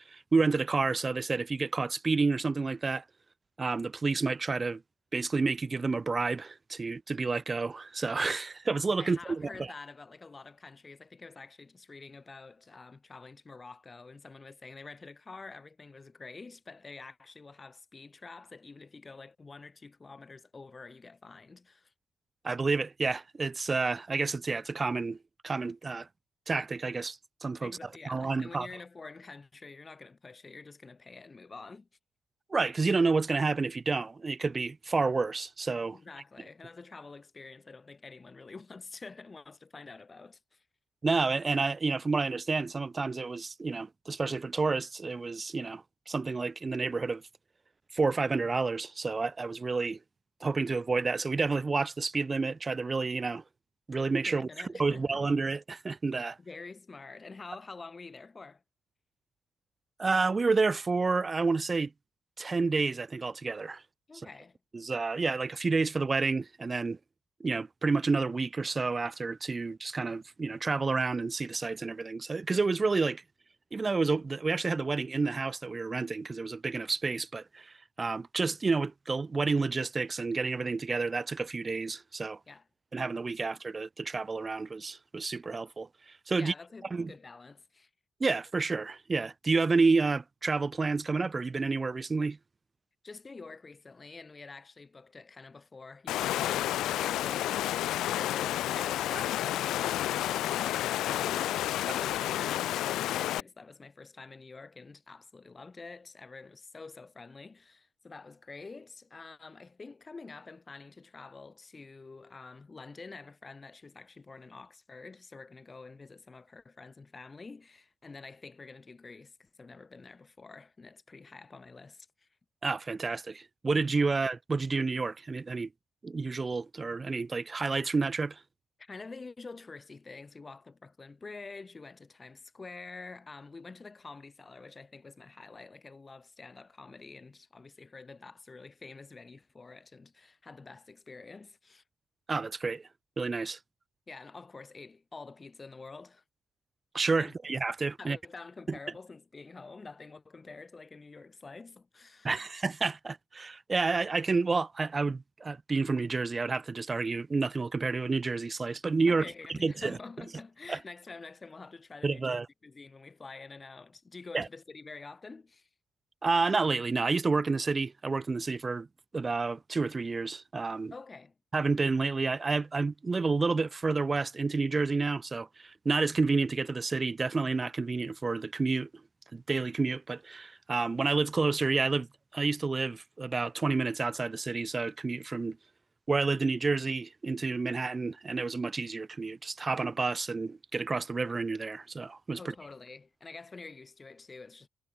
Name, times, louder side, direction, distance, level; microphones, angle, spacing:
voice 1, 0.1-3.0 3.6-4.8 5.1-9.5 22.4-25.2 25.4-26.1 26.5-27.8 28.0-28.7 32.5-36.0 41.0-47.2 47.9-50.0 50.4-53.4 53.9-56.4 60.0-61.9 62.4-63.8 64.7-67.0 67.4-73.2 73.7-82.4 82.9-86.5 86.9-87.1 88.2-92.4 99.1-99.3 122.6-125.7 126.0-128.4 142.3-142.9 143.2-143.6 146.9-148.2 152.2-160.0 160.7-160.8 162.0-162.5 164.3-164.5 166.2-168.9 169.1-170.9 171.5-178.9 179.3-182.1 182.3-185.6 186.1-192.4, right 4 dB, 30° right, 1.2 m, -30 dB
voice 2, 9.0-21.9 27.6-31.9 35.9-40.6 54.3-55.2 56.4-58.6 64.1-64.6 82.5-82.7 86.4-87.9 93.0-122.3 128.8-141.8 144.1-146.2 147.2-147.3 148.0-152.3 159.1-165.7 170.9-171.3 192.3-194.7, left 4 dB, 30° left, 6.2 m, -48 dB
Water, 96.1-103.4, left 13 dB, 85° left, 1.0 m, -30 dB
cardioid pair, 90°, 0 cm